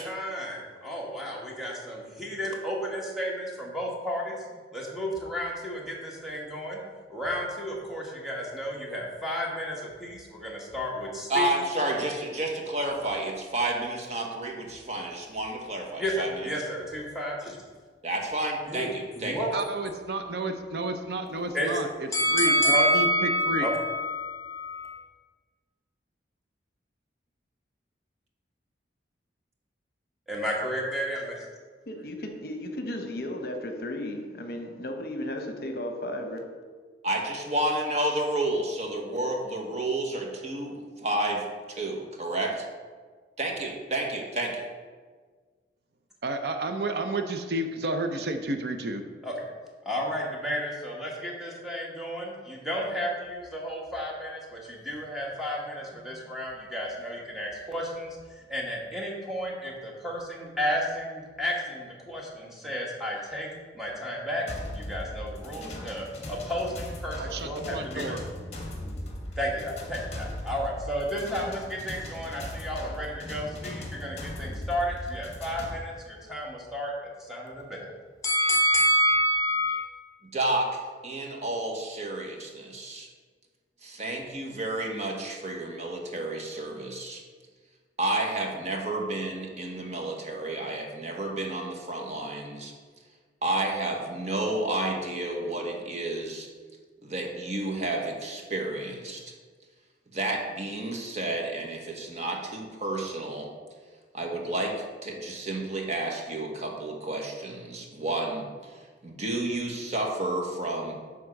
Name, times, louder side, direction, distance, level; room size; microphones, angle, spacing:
voice 1, 0.0-4.4 4.7-6.8 7.1-11.7 16.0-17.6 18.7-19.5 21.5-21.8 22.6-22.9 23.6-23.7 30.3-31.5 49.2-49.3 49.8-63.5 63.7-64.4 64.7-68.2 69.4-76.9 77.2-77.9, equal, ahead, 1.5 m, -33 dB
voice 2, 11.3-16.5 18.0-19.4 37.0-42.6 43.4-44.7 80.3-83.1 83.8-87.2 88.0-92.7 93.4-96.5 97.0-99.2 100.1-103.5 104.1-104.7 105.0-108.5 109.0-111.0, right 1 dB, 40° right, 1.1 m, -31 dB
voice 3, 19.5-21.9 22.3-22.5 22.9-23.7 46.2-49.0 67.2-68.2, right 2 dB, 60° right, 0.6 m, -31 dB
voice 4, 22.1-25.0 78.2-79.8, equal, 20° left, 1.0 m, -24 dB
voice 5, 31.9-36.5, left 1 dB, 55° left, 0.9 m, -35 dB
sound 1, 64.5-75.8, left 1 dB, 35° left, 1.2 m, -38 dB
9.2 x 3.6 x 6.3 m
head